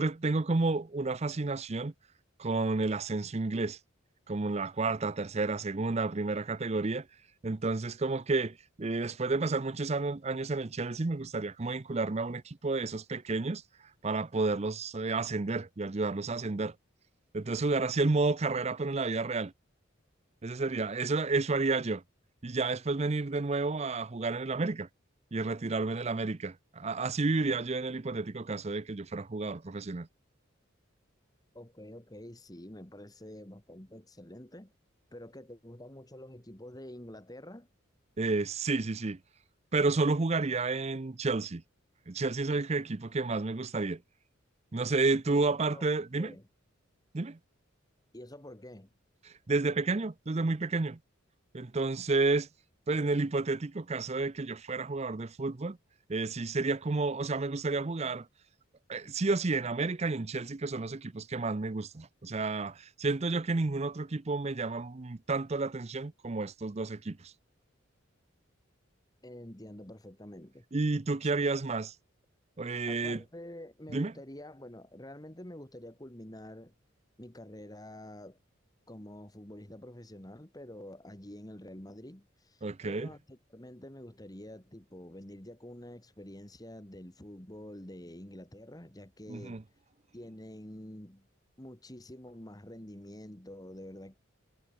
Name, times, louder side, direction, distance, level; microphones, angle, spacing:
voice 1, 0.0-1.9 2.4-3.8 4.3-7.1 7.4-13.6 14.0-16.7 17.3-19.5 20.4-22.0 22.4-24.9 25.3-30.1 38.2-39.2 39.7-41.6 42.1-44.0 44.7-46.3 47.1-47.4 49.5-51.0 51.5-52.5 52.9-55.8 56.1-58.3 58.9-67.3 70.7-71.9 72.6-73.2 73.9-74.1 82.6-83.1 89.3-89.6, right 3 dB, 30° right, 0.6 m, -31 dB
voice 2, 31.5-34.7 35.1-37.7 45.3-45.9 46.2-46.5 48.1-48.9 69.2-70.7 71.7-71.8 72.9-76.7 77.2-78.4 78.9-89.6 90.1-91.3 91.6-94.2, left 1 dB, 20° left, 2.0 m, -47 dB
head